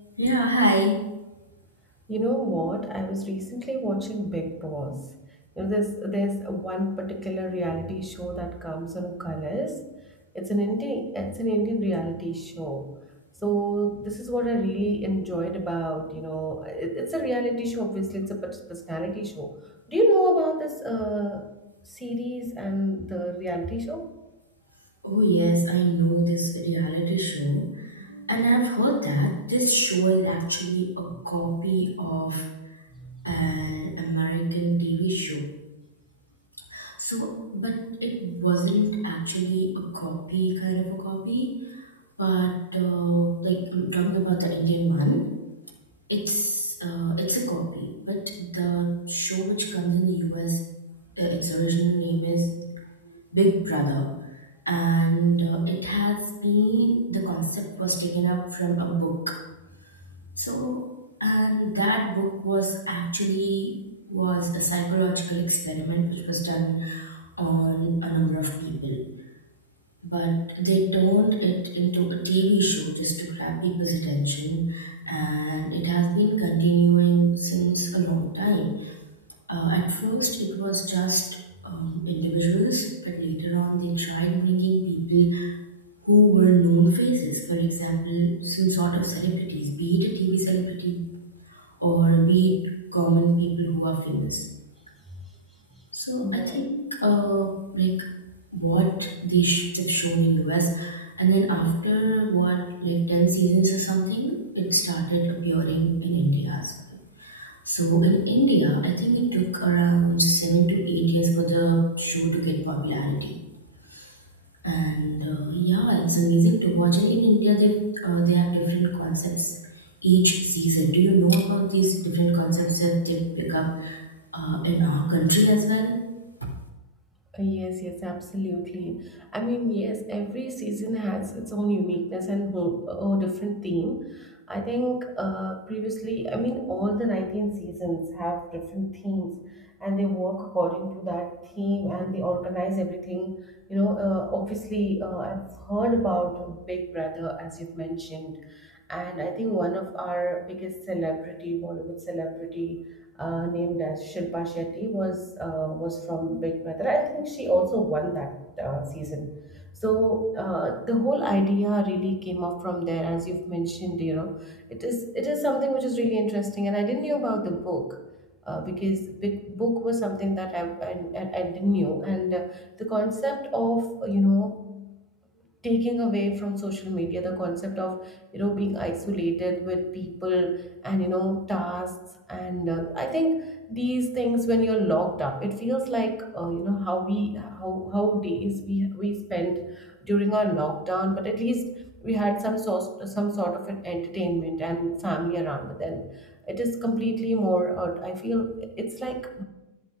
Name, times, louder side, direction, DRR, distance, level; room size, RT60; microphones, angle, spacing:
voice 1, 0.2-1.0 25.0-32.5 33.2-35.5 36.7-41.9 42.2-45.2 46.1-50.6 51.2-52.5 53.3-54.1 54.7-59.4 60.4-60.8 61.2-63.7 64.1-69.0 70.0-78.9 79.5-81.3 81.6-85.5 86.0-91.0 91.5-92.6 92.9-94.5 95.9-98.0 98.5-106.7 107.2-113.3 113.9-114.1 114.6-117.8 118.0-124.0 124.3-126.0 126.4-126.5, right 2 dB, 85° left, -1 dB, 2.1 m, -23 dB
voice 2, 2.1-5.1 5.6-9.8 10.3-12.9 13.4-19.5 19.9-21.4 21.9-24.1 31.1-31.2 32.9-33.3 96.2-96.7 127.3-139.4 139.8-143.4 143.7-152.8 153.2-159.4 159.8-167.9 168.5-174.6 175.6-182.0 182.3-191.7 192.0-196.0 196.5-199.4, right 1 dB, ahead, 3 dB, 1.1 m, -27 dB
15.0 x 7.0 x 2.6 m, 1.0 s
figure-of-eight pair, 90°, 0 cm